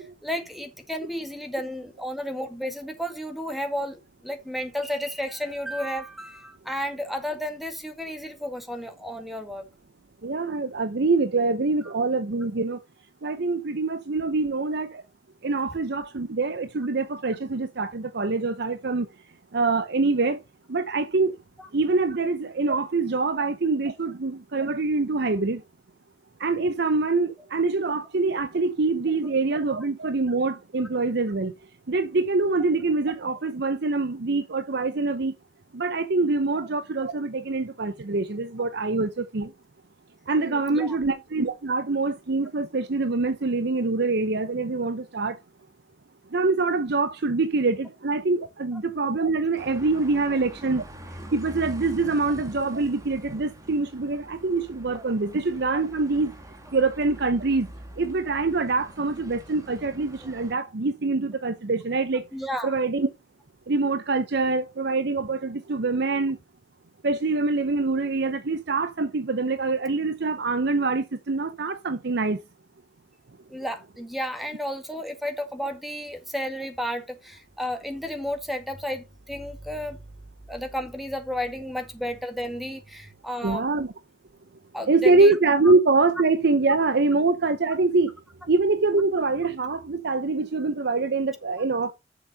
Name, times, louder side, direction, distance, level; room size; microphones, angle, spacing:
voice 1, 0.2-9.6 29.2-29.6 40.3-41.0 48.7-48.8 55.0-55.1 62.3-62.7 73.5-80.0 80.5-83.6 84.7-85.3, equal, ahead, 1.9 m, -32 dB
voice 2, 10.2-12.8 13.2-15.0 15.4-19.1 19.5-20.4 20.7-21.3 21.7-25.6 26.4-31.5 31.9-35.3 35.7-39.5 40.3-45.4 46.3-50.8 51.3-56.3 56.7-57.7 58.0-62.3 62.6-63.1 63.7-66.4 67.0-72.4 83.4-83.9 84.9-88.1 88.5-91.9, right 3 dB, 65° right, 0.7 m, -24 dB
sound 1, 49.6-60.5, right 1 dB, 20° right, 1.7 m, -44 dB
7.2 x 5.6 x 6.4 m
head